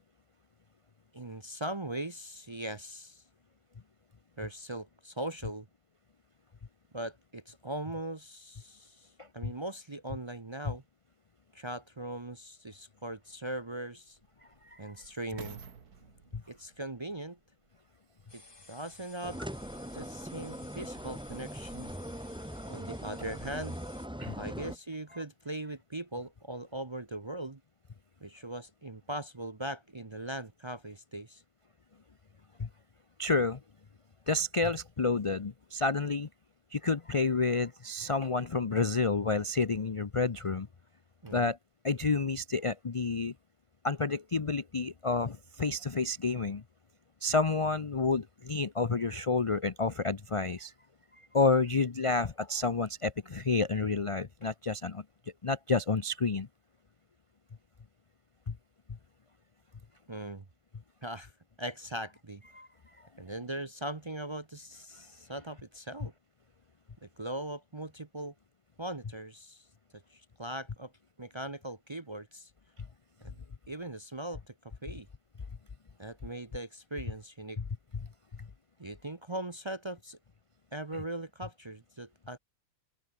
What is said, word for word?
In some ways, yes, they're still social, but it's almost, I mean, mostly online now. Chat rooms, Discord servers, and streaming. It's convenient. It doesn't have the same physical connection. On the other hand, I guess you could play with people all over the world, which was impossible back in the LAN cafes days. True, the scale exploded. Suddenly, you could play with someone from Brazil while sitting in your bedroom. Mm. But I do miss the uh, the unpredictability of face-to-face gaming. Someone would lean over your shoulder and offer advice, or you'd laugh at someone's epic fail in real life, not just on not just on screen. Mm. Exactly. And then there's something about the setup itself. The glow of multiple monitors, the clack of mechanical keyboards, and even the smell of the cafe that made the experience unique. Do you think home setups ever really captured that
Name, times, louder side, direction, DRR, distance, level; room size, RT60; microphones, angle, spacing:
voice 1, 1.1-3.2 4.4-5.7 6.9-10.8 11.5-14.2 14.8-15.6 16.5-17.4 18.3-18.4 18.7-19.4 19.9-21.9 22.7-23.8 24.3-27.6 28.2-31.4 41.2-41.5 60.1-60.4 61.0-61.3 61.6-62.4 63.2-66.1 67.0-68.3 68.8-69.7 69.9-70.9 71.2-72.5 73.2-73.3 73.7-74.5 74.8-75.1 76.0-77.6 78.8-80.2 80.7-82.4, right 1 dB, 25° right, 0.6 m, -40 dB
voice 2, 9.2-9.5 10.6-10.7 14.7-14.9 24.2-24.4 32.6-32.7 33.2-33.6 34.3-36.3 36.7-40.7 41.3-41.6 41.8-43.3 43.8-46.6 47.2-50.7 51.3-55.0 55.4-56.5 58.5-58.6 62.6-62.7 77.6-77.7, left 3 dB, 40° left, 0.4 m, -29 dB
sound 1, 12.4-12.5 13.2-18.5 19.1-19.2, right 6 dB, 75° right, 2.4 m, -53 dB
sound 2, 18.3-24.1, left 3 dB, 80° left, 5.9 m, -55 dB
sound 3, 19.2-24.8, equal, 5° right, 1.6 m, -41 dB
open air
omnidirectional pair, 1.6 m